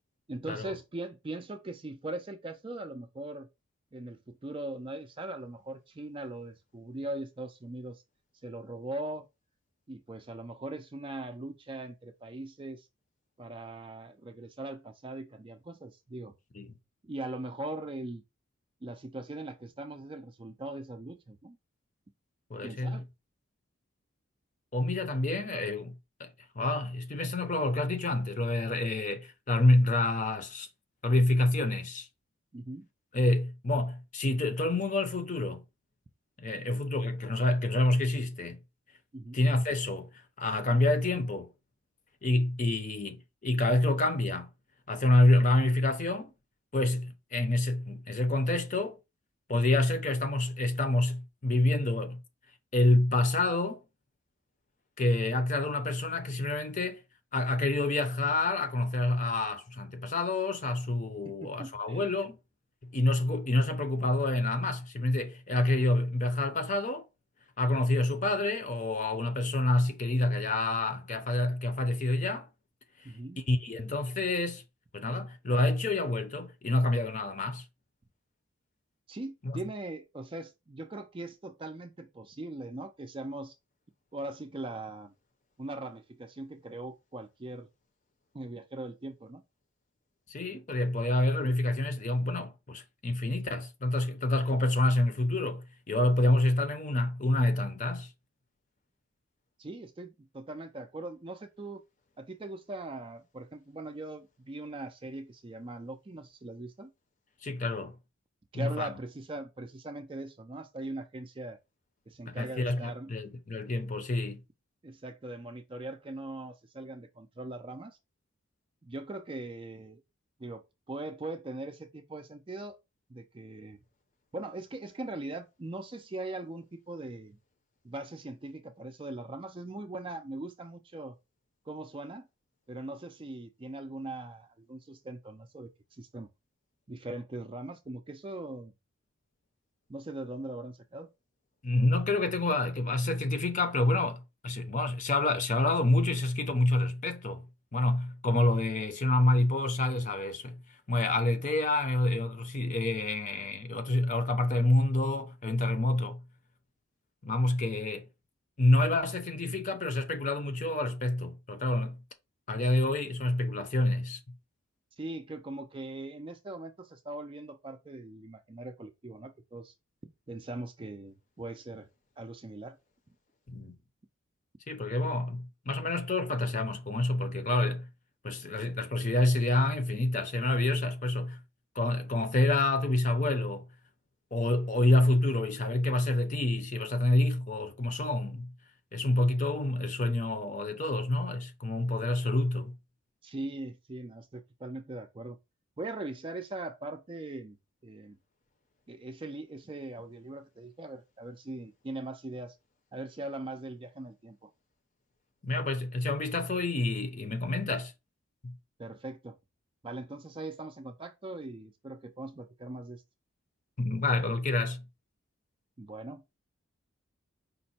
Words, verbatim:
Entonces, Claro. pi pienso que si fuera ese el caso, a lo mejor en el futuro, nadie sabe, a lo mejor China lo descubrió y Estados Unidos se lo robó, y pues a lo mejor es una lucha entre países para regresar al pasado y cambiar cosas, digo. Sí. Y a lo mejor el la situación en la que estamos es el resultado de esas luchas, ¿no? Puede ¿Quién ser. sabe? O mira también, eh, ah, estoy pensando con lo que has dicho antes, lo de eh, las, mi- las ramificaciones. Ujú, Eh, bueno, si to- todo el mundo del futuro, eh, el futuro que, que no sabe- que no sabemos que existe, ujú, tiene acceso a cambiar de tiempo y, y- y cada vez que lo cambia hace una ramificación, pues en ese, ese contexto podría ser que estamos, estamos viviendo el pasado que ha creado una persona que simplemente ha, ha querido viajar a conocer a sus antepasados, a su, a su abuelo, y no se, ocu- y no se ha preocupado de nada más. Simplemente él ha querido viajar al pasado, ha conocido a su padre o a una persona así querida que, haya, que, ha, falle- que ha fallecido ya, ujú. y entonces, pues nada, lo ha hecho y ha vuelto, y no ha cambiado nada más. Sí, tiene, o sea, es- yo creo que es totalmente posible, ¿no? Que seamos, ahora sí que la, una ramificación que creó cualquier eh, viajero del tiempo, ¿no? Sí, podría, podría haber ramificaciones, digamos, bueno, pues infinitas, tantas, tantas como personas en el futuro. Y ahora podríamos estar en una, una de tantas. Sí, estoy totalmente de acuerdo. No sé tú, ¿a ti te gusta, por ejemplo, bueno, yo vi una serie que se llama Loki, no sé si la has visto, Sí, claro, que muy habla fan. precisa, precisamente de eso, ¿no? Hasta hay una agencia que se encarga de Agencias estar, del, del tiempo, sí. exacto, de monitorear que no se salgan de control las ramas. Yo creo que, digo, puede, puede tener ese tipo de sentido de que, bueno, es que, es que en realidad no sé si hay algún tipo de base científica para eso de las ramas. Es muy buena, me gusta mucho cómo suena, pero no sé si tiene alguna, algún sustento, ¿no? Eso de que existen diferentes ramas, como que eso, no sé de dónde lo habrán sacado. No creo que tenga que base científica, pero bueno, sí, bueno, se habla, se ha hablado mucho y se ha escrito mucho al respecto. Bueno, como lo de si una mariposa, ya sabes, bueno, aletea en otro, si- eh, otro- en otra parte del mundo, hay un terremoto. Vamos, que no hay base científica, pero se ha especulado mucho al respecto. Pero claro, a día de hoy son especulaciones. Sí, que como que en este momento se está volviendo parte del imaginario colectivo, ¿no? Que todos pensamos que puede ser algo similar. Sí, porque bueno, más o menos todos fantaseamos con eso, porque claro, pues las, las posibilidades serían infinitas, serían maravillosas. Por eso, Con- conocer a tu bisabuelo o, o ir al futuro y saber qué va a ser de ti, si vas a tener hijos, cómo son, es un poquito un- el sueño de todos, ¿no? Es como un poder absoluto. Sí, sí, no, estoy totalmente de acuerdo. Voy a revisar esa parte, eh, e- ese, li- ese audiolibro que te dije, a ver, a ver si tiene más ideas, a ver si habla más del viaje en el tiempo. Mira, pues echa un vistazo y, y me comentas. Perfecto. Vale, entonces ahí estamos en contacto y espero que podamos platicar más de esto. Vale, cuando quieras. Bueno.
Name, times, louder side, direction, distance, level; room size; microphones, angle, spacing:
voice 1, 0.3-3.5 3.9-8.0 8.4-9.2 9.9-12.9 13.4-16.3 17.0-18.2 18.8-21.6 22.6-23.1 25.2-25.3 32.5-32.9 39.1-39.4 61.2-62.0 73.0-73.4 79.1-83.5 84.1-85.1 85.6-87.7 88.3-89.4 99.6-101.8 102.2-106.9 108.5-111.6 112.1-113.1 114.8-118.0 118.8-120.0 120.4-120.6 120.9-122.8 123.1-123.8 124.3-127.4 127.8-131.2 131.7-132.3 132.7-136.3 136.9-138.7 139.9-141.1 151.3-151.4 165.0-169.7 170.0-171.9 172.2-172.8 193.2-195.4 195.8-197.6 197.8-198.1 198.9-202.6 202.9-204.5 208.8-209.4 209.8-213.0 215.8-216.2, right 2 dB, 25° right, 0.4 m, -40 dB
voice 2, 22.5-23.0 24.7-25.9 26.2-30.7 31.0-32.1 33.1-35.6 36.4-38.6 39.3-40.1 40.4-41.5 42.2-44.5 44.9-46.3 46.7-49.0 49.5-52.2 52.7-53.8 55.0-57.0 57.3-62.4 62.8-67.1 67.6-72.5 73.5-74.6 74.9-77.6 79.4-79.6 90.3-98.1 107.4-108.0 108.5-108.9 112.3-114.4 141.6-147.5 147.7-150.6 150.9-156.2 157.2-158.0 158.6-162.0 162.5-164.2 173.5-173.8 174.7-177.9 178.2-181.4 181.7-183.7 184.3-188.5 188.9-192.8 205.4-207.9 208.4-208.5 213.8-214.8, left 2 dB, 35° left, 0.6 m, -28 dB
5.2 x 2.2 x 4.2 m
head